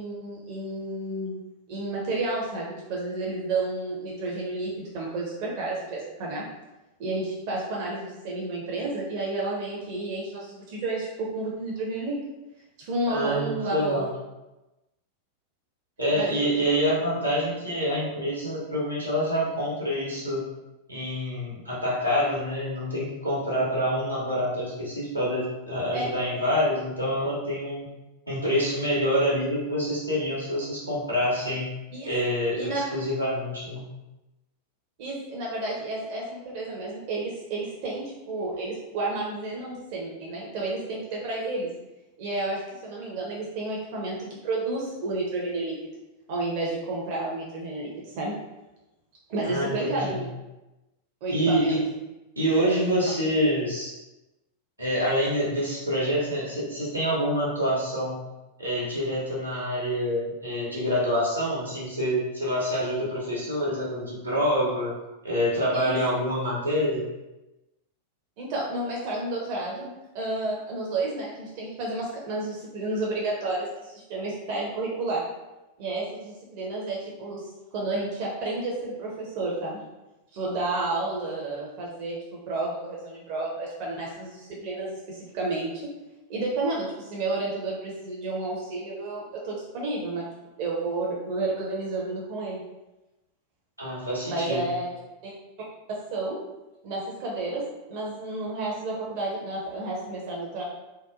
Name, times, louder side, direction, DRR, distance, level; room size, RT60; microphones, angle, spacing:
voice 1, 0.0-1.4 1.7-6.4 7.0-12.2 12.8-14.1 16.1-16.8 25.9-26.0 31.9-32.1 32.6-32.8 35.0-41.7 42.2-45.7 46.3-48.3 49.3-50.2 51.2-51.8 65.7-66.0 68.4-69.9 70.1-75.2 75.8-79.8 80.3-85.9 86.3-90.3 90.6-92.6 94.3-94.9 95.2-95.3 96.1-96.4 96.8-97.6 97.9-100.6, right 2 dB, 45° right, -4 dB, 0.5 m, -31 dB
voice 2, 13.1-14.1 16.0-20.4 20.9-27.9 28.3-31.7 32.1-33.8 49.4-50.2 51.3-51.8 52.4-53.9 54.8-58.2 58.6-64.9 65.2-67.0 93.8-94.7, equal, 85° right, -6 dB, 0.9 m, -26 dB
2.8 x 2.2 x 2.4 m, 1.0 s
figure-of-eight pair, 90°, 0 cm